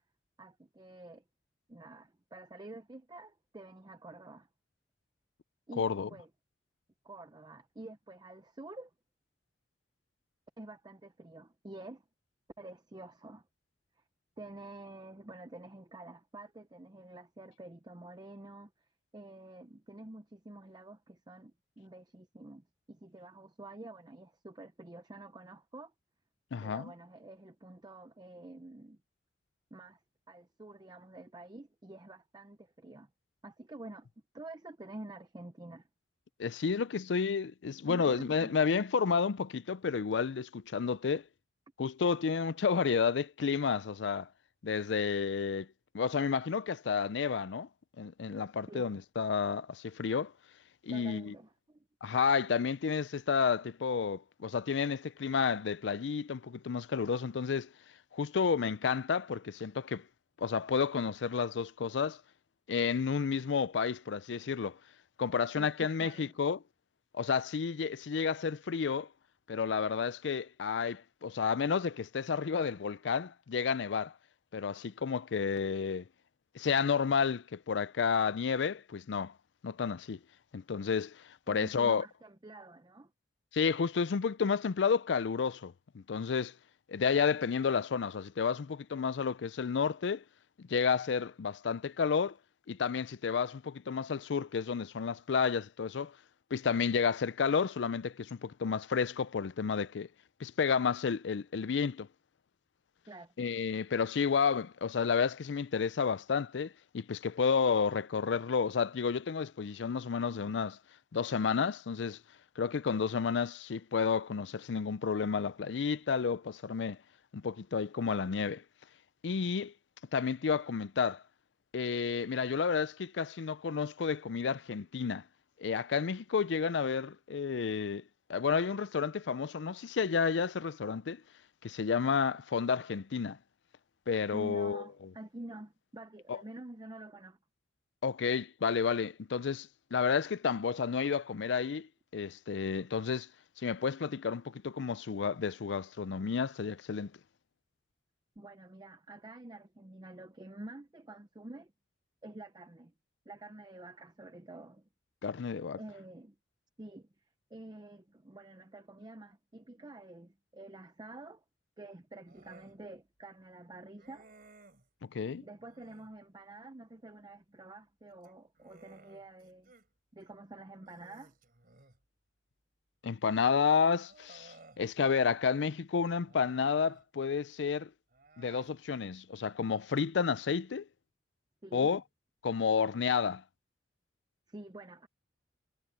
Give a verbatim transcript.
Así que, nada, para salir de fiesta te venís a Córdoba. Y Córdoba. después, Córdoba. Y después al sur es bastante frío y es precioso. Tenés, bueno, tenés el Calafate, tenés el glaciar Perito Moreno, eh, tenés muchísimos lagos que son bellísimos. Y si te vas a Ushuaia, bueno, ahí es súper frío. Yo no conozco, pero Ajá. bueno, es, es el punto eh, más al sur, digamos, del país y es bastante frío. Así que bueno, todo eso tenés en Argentina. Eh, Sí, es lo que estoy, es, bueno, es- me, me había informado un poquito, pero igual escuchándote, justo tiene mucha variedad de climas, o sea, desde, o sea, me imagino que hasta neva, ¿no? En, en la parte Sí, donde está así frío. Y, totalmente. ajá, y también tienes esta tipo, o sea, tienen este clima de playita, un poquito más caluroso, entonces, justo me encanta porque siento que, o sea, puedo conocer las dos cosas en un mismo país, por así decirlo. Comparación aquí en Exactamente. México, o sea, sí, lle- sí llega a ser frío, pero la verdad es que hay, o sea, a menos de que estés arriba del volcán, llega a nevar, pero así como que sea normal que por acá nieve, pues no, no tan así. Entonces, por Es como eso, más templado, ¿no? sí, justo es un poquito más templado, caluroso. Entonces, de allá dependiendo la zona, o sea, si te vas un poquito más a lo que es el norte, llega a ser bastante calor. Y también si te vas un poquito más al sur, que es donde son las playas y todo eso, pues también llega a ser calor, solamente que es un poquito más fresco por el tema de que pues pega más el, el- el viento. Claro. Eh, pero sí, wow, o sea, la verdad es que sí me interesa bastante y pues que puedo recorrerlo, o sea, digo, yo tengo disposición más o menos de unas dos semanas, entonces creo que con dos semanas sí puedo conocer sin ningún problema la playita, luego pasarme un poquito ahí como a la nieve. Y también te iba a comentar, eh, mira, yo la verdad es que casi no conozco de comida argentina. Eh, acá en México llegan a ver, eh, bueno, hay un restaurante famoso, no sé si allá hay ese restaurante que se llama Fonda Argentina, pero... No, aquí no. Va que al o- menos yo no lo conozco. ok, vale, vale. Entonces, la verdad es que tampoco, o sea, no he ido a comer ahí. Este, entonces, si me puedes platicar un poquito como su, ga- de su gastronomía, estaría excelente. Bueno, mira, acá en Argentina lo que más se consume es la carne, la carne de vaca sobre todo. Carne de vaca. Eh, sí, eh, bueno, nuestra comida más típica es el asado, que es prácticamente carne a la parrilla. Ok. Después tenemos empanadas, no sé si alguna vez probaste o, o tenés idea de, de cómo son las empanadas. Empanadas. Es que, a ver, acá en México una empanada puede ser de dos opciones. O sea, como frita en aceite Sí, o como horneada. sí, bueno,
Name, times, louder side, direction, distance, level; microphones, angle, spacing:
voice 1, 0.4-1.2 1.7-4.5 5.7-6.3 7.0-8.9 10.6-12.0 12.6-13.5 14.4-18.7 19.1-25.9 26.6-29.0 29.7-30.0 30.3-33.1 33.4-34.1 34.3-35.9 37.9-38.5 48.7-48.9 50.9-51.8 65.6-66.3 81.5-83.1 103.1-103.3 134.3-137.4 148.4-151.7 152.2-152.9 153.3-154.9 155.8-156.3 156.8-157.1 157.5-161.4 161.8-164.3 165.4-169.7 170.1-171.3 181.6-182.0 184.5-185.1, right 2 dB, 25° right, 0.7 m, -48 dB
voice 2, 5.8-6.1 26.5-26.9 36.4-41.2 41.8-44.3 44.6-45.7 45.9-47.7 48.0-50.3 50.8-51.3 52.0-57.7 58.1-60.1 60.4-62.2 62.7-64.8 65.2-66.6 67.1-69.1 69.5-74.1 74.5-76.0 76.5-79.3 79.6-80.2 80.5-82.1 83.5-86.5 86.9-90.2 90.6-92.4 92.7-96.1 96.5-100.1 100.4-102.1 103.4-110.8 111.1-112.2 112.6-117.0 117.3-118.6 119.2-119.7 120.1-121.2 121.7-125.2 125.6-128.0 128.3-131.2 131.6-133.4 134.1-134.8 136.3-136.4 138.0-141.9 142.1-143.3 143.6-147.1 155.2-155.8 165.0-165.4 173.0-177.9 178.4-180.8 181.7-182.0 182.4-183.4, left 6 dB, 80° left, 0.4 m, -31 dB
Human voice, 162.3-162.8 164.0-164.9 165.6-166.2 168.1-169.9 170.2-170.3 170.8-172.0 173.2-173.3 174.0-174.8 176.2-177.1 178.1-178.8, right 3 dB, 55° right, 3.8 m, -57 dB
head